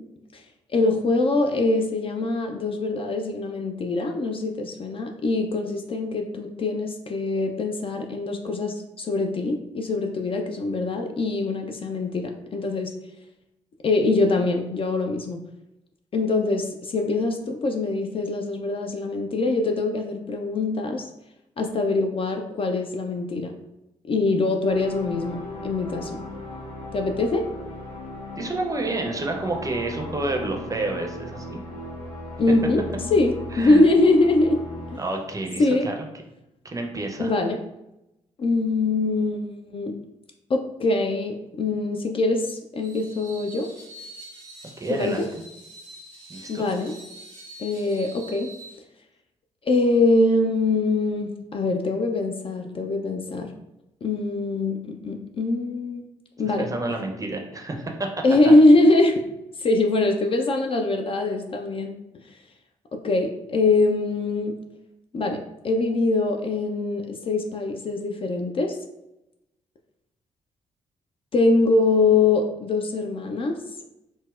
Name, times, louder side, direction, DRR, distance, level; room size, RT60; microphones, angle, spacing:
voice 1, 0.7-12.9 13.8-15.4 16.1-21.0 21.6-23.5 24.1-26.2 26.9-27.4 32.4-32.8 33.1-34.6 34.9-35.0 35.6-35.9 37.2-37.6 38.4-39.9 40.5-43.7 44.9-45.3 46.5-46.9 47.6-48.5 49.6-53.5 54.0-56.1 56.4-56.7 58.2-59.2 59.6-61.9 63.0-64.6 65.1-68.8 71.3-73.6, left 2 dB, 35° left, 3 dB, 0.4 m, -23 dB
sound 1, 24.7-35.0, left 1 dB, 55° left, 1.3 m, -37 dB
voice 2, 28.4-31.6 33.5-33.9 35.0-36.0 36.6-37.3 44.8-45.3 46.3-46.6 56.4-57.9 58.5-58.6, right 2 dB, 20° right, 2 dB, 0.6 m, -29 dB
Screech, 42.7-48.8, right 1 dB, 75° right, 0.9 m, -45 dB
3.8 x 2.0 x 2.4 m, 0.89 s
figure-of-eight pair, 40°, 17 cm